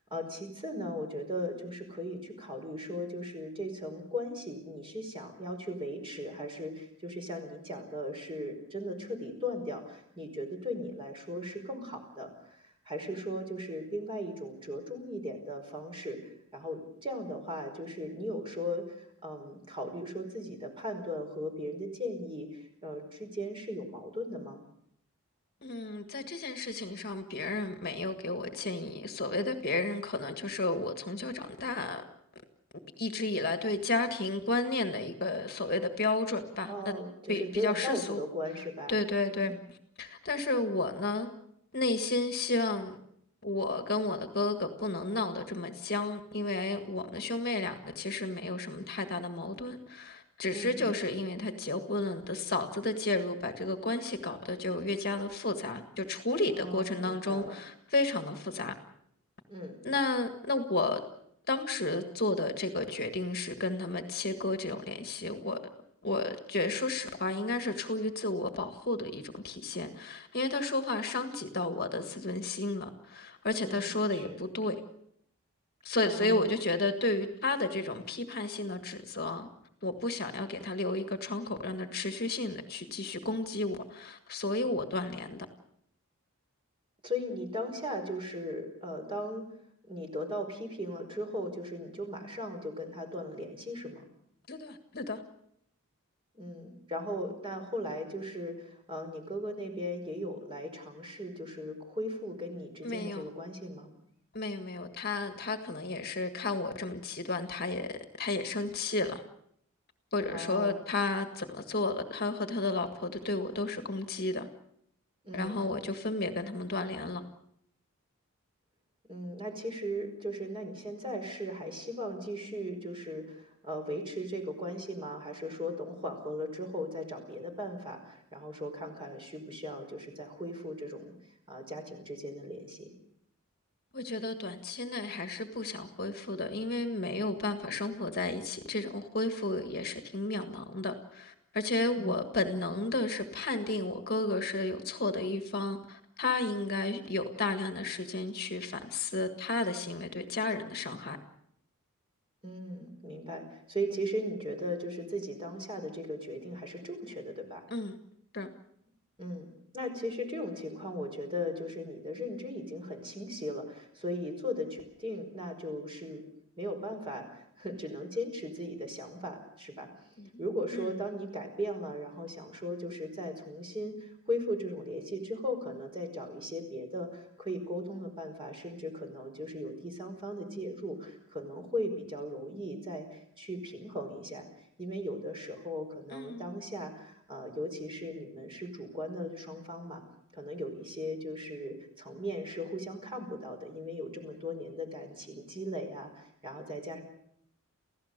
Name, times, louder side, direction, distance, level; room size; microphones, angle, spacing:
voice 1, 0.1-24.6 36.7-38.9 39.3-39.6 50.5-51.0 56.5-57.6 59.5-59.8 73.6-74.4 76.1-76.5 87.0-89.5 89.9-94.1 96.3-103.9 110.3-110.8 115.2-115.7 119.1-131.1 131.5-132.9 142.0-142.2 152.4-157.6 159.2-159.5 159.7-166.2 166.6-190.0 190.3-197.0, equal, 25° right, 5.0 m, -38 dB
voice 2, 25.6-32.0 33.0-36.9 37.3-38.2 38.9-41.3 41.7-43.0 43.4-58.8 59.8-61.0 61.5-65.6 66.0-74.8 75.8-79.5 79.8-85.5 94.5-95.2 102.8-103.3 104.3-109.2 110.1-114.5 115.3-117.2 133.9-151.2 157.7-158.0 158.3-158.5 170.2-170.4 170.7-170.9 186.1-186.6, left 2 dB, 45° left, 1.7 m, -32 dB
29.0 x 16.0 x 6.7 m
head